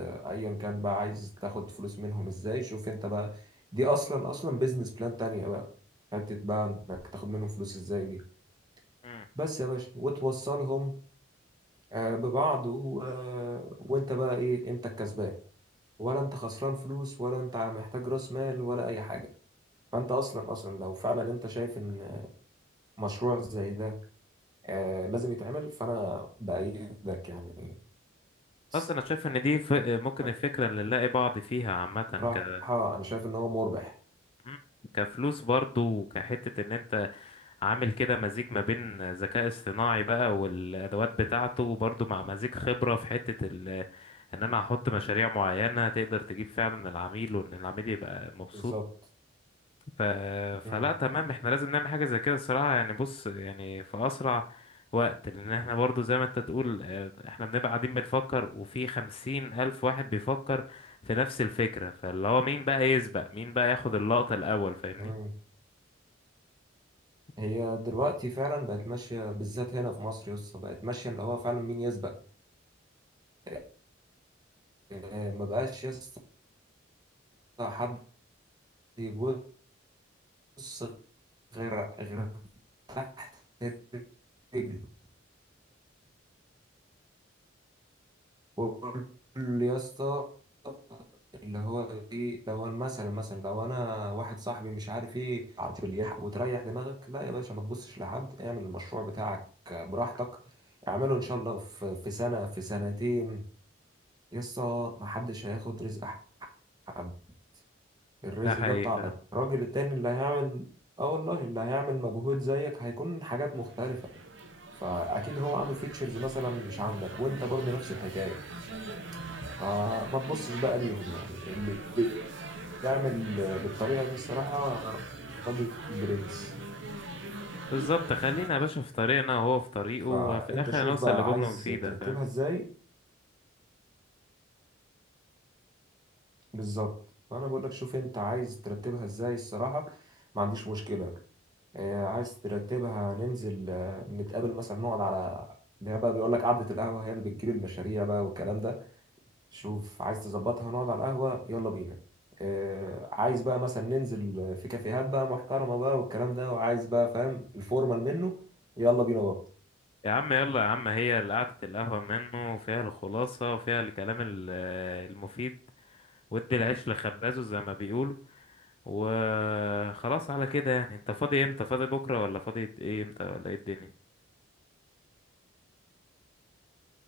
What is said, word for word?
ايا كان بقى عايز تاخد فلوس منهم ازاي، شوف انت بقى. دي اصلا اصلا بيزنس بلان تانية بقى، حتة بقى انك تاخد منهم فلوس ازاي دي. مم. بس يا باشا، وتوصلهم آه، ببعض و... آه، وانت بقى ايه، انت الكسبان، ولا انت خسران فلوس، ولا انت محتاج راس مال، ولا اي حاجة. فانت اصلا اصلا لو فعلا انت شايف ان مشروع زي ده آه لازم يتعمل، فانا بأيدك يعني. بس انا شايف ان دي ف... ممكن الفكره اللي نلاقي بعض فيها عامه ك... صراحة انا شايف ان هو مربح. مم. كفلوس برضو، وكحته ان انت عامل كده مزيج ما بين ذكاء اصطناعي بقى والادوات بتاعته، وبرضو مع مزيج خبره في حته ال... ان انا احط مشاريع معينه تقدر تجيب فعلا العميل، وان العميل يبقى مبسوط. بالظبط. ف... فلا مم. تمام، احنا لازم نعمل حاجة زي كده الصراحة. يعني بص، يعني في أسرع وقت، لأن احنا برضو زي ما انت تقول اه، احنا بنبقى قاعدين بنفكر، وفي خمسين ألف واحد بيفكر في نفس الفكرة، فاللي هو مين بقى يسبق، مين بقى ياخد اللقطة الأول، فاهمني؟ مم. هي دلوقتي فعلا بقت ماشية، بالذات هنا في مصر يسطا، بقت ماشية اللي هو فعلا مين يسبق. آه، ما بقاش يسطا حد يبص غير غير تحت رجله، ويقول له يا اسطى اللي هو ايه، لو أنا مثلا مثلا لو انا واحد صاحبي مش عارف ايه عطل وتريح دماغك، لا يا باشا ما تبصش لحد، اعمل المشروع بتاعك براحتك. اعمله ان شاء الله في في سنة في سنتين يا اسطى، محدش هياخد رزق حد. ده الرزق ده بتاع حقيقي. الراجل التاني اللي هيعمل، اه والله اللي هيعمل مجهود زيك هيكون حاجات مختلفة. فأكيد هو عنده فيتشرز مثلا مش عندك، وانت برضه نفس الحكاية. فما تبصش بقى ليهم يعني، اللي بيعمل بالطريقة دي الصراحة راجل برنس. بالظبط، خلينا يا باشا في طريقنا وهو في طريقه، وفي فانت الآخر شوف هنوصل بقى لجملة عايز مفيدة، ترتبها فاهم؟ ازاي. بالظبط، فانا بقول لك شوف انت عايز ترتبها ازاي الصراحة، ما عنديش مشكلة. آه، عايز ترتبها ننزل آه، نتقابل مثلا، نقعد على اللي هي بقى بيقول لك قعدة القهوة، هي اللي بتجيب المشاريع بقى والكلام ده. شوف عايز تظبطها نقعد على القهوة، يلا بينا. آه، عايز بقى مثلا ننزل في كافيهات بقى محترمة بقى والكلام ده، وعايز بقى فاهم الفورمال منه، يلا بينا بقى. يا عم يلا يا عم، هي اللي قعدة القهوة منه، وفيها الخلاصة، وفيها الكلام ال- المفيد، وادي العيش لخبازه زي ما بيقول. وخلاص على كده، يعني انت فاضي امتى؟ فاضي بكرة ولا فاضي ايه امتى ولا ايه الدنيا؟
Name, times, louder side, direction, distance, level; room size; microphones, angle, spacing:
voice 1, 0.0-3.4 3.7-5.7 6.1-8.2 9.3-10.9 11.9-15.3 16.0-19.3 19.9-22.3 23.0-23.9 24.6-27.7 28.7-28.9 32.2-33.9 48.5-48.8 50.6-50.9 65.0-65.3 67.4-72.1 73.5-73.6 74.9-76.1 77.6-78.0 79.0-79.4 80.6-80.9 81.5-82.3 82.9-83.3 83.6-84.0 84.5-84.8 88.6-89.0 89.3-90.2 90.6-91.0 91.4-99.4 99.6-100.3 100.9-103.4 104.3-106.2 107.0-107.1 108.2-109.0 109.3-110.7 111.0-114.0 114.8-118.4 119.6-122.1 122.8-125.0 125.4-126.5 130.0-132.7 136.5-136.9 137.3-140.0 140.3-141.1 141.7-145.5 145.8-148.7 149.5-151.9 152.4-158.3 158.8-159.4, equal, 20° right, 1.4 m, -32 dB
voice 2, 28.7-32.6 34.5-34.6 34.9-48.7 50.0-65.1 108.4-109.1 127.7-132.2 160.0-165.5 166.3-168.5 168.9-173.9, left 3 dB, 30° left, 0.4 m, -30 dB
sound 1, 113.2-128.5, right 2 dB, 70° right, 1.1 m, -42 dB
6.1 x 4.8 x 4.9 m
head